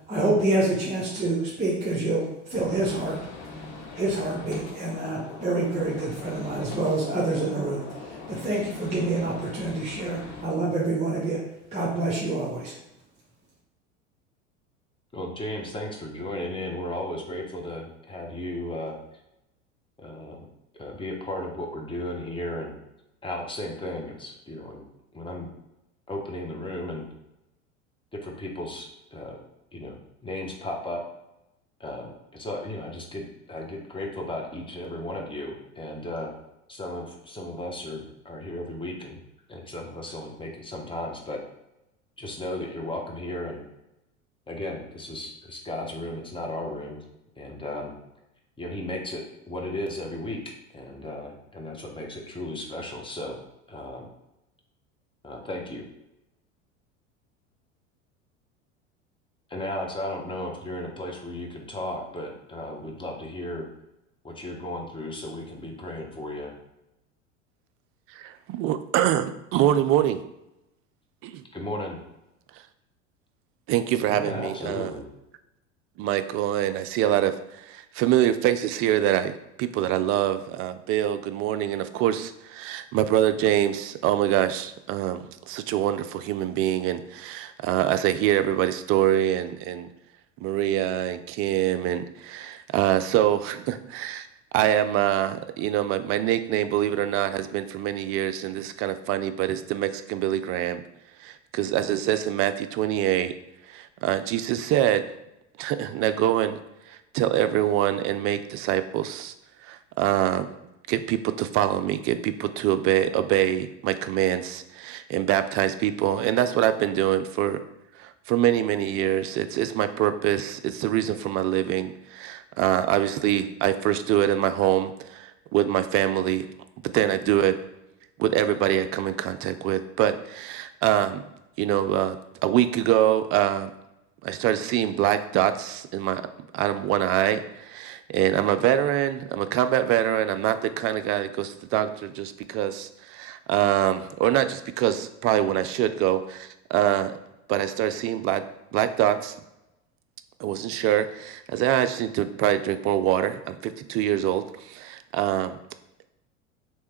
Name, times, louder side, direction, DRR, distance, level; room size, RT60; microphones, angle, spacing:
voice 1, 0.1-3.6 3.9-12.7, right 2 dB, 20° right, -4 dB, 1.1 m, -27 dB
Gunshot gunfire, 2.5-10.4, left 3 dB, 45° left, 1.4 m, -41 dB
voice 2, 15.1-19.0 20.0-20.5 20.8-22.7 23.2-24.8 25.1-25.5 26.1-27.1 28.1-29.4 29.7-31.0 31.8-36.3 36.7-39.2 39.5-41.4 42.2-43.6 44.5-47.0 47.4-47.9 48.6-49.2 49.5-50.4 50.7-53.4 53.7-54.1 55.2-55.9 59.5-63.7 64.2-66.5 71.5-72.0 74.1-75.1, left 1 dB, 15° left, 0 dB, 1.0 m, -35 dB
voice 3, 68.1-70.2 71.2-71.4 73.7-74.9 76.0-89.9 90.4-94.3 94.5-100.8 101.2-103.3 103.7-105.0 105.6-106.6 106.9-109.3 109.7-110.5 110.9-117.6 118.0-126.5 126.8-127.6 128.2-131.2 131.6-133.7 134.2-136.2 136.5-147.2 147.5-148.4 148.7-149.3 150.4-155.6, right 12 dB, 40° right, 11 dB, 0.4 m, -24 dB
3.3 x 3.0 x 4.4 m, 0.88 s
hypercardioid pair, 85°, 38 cm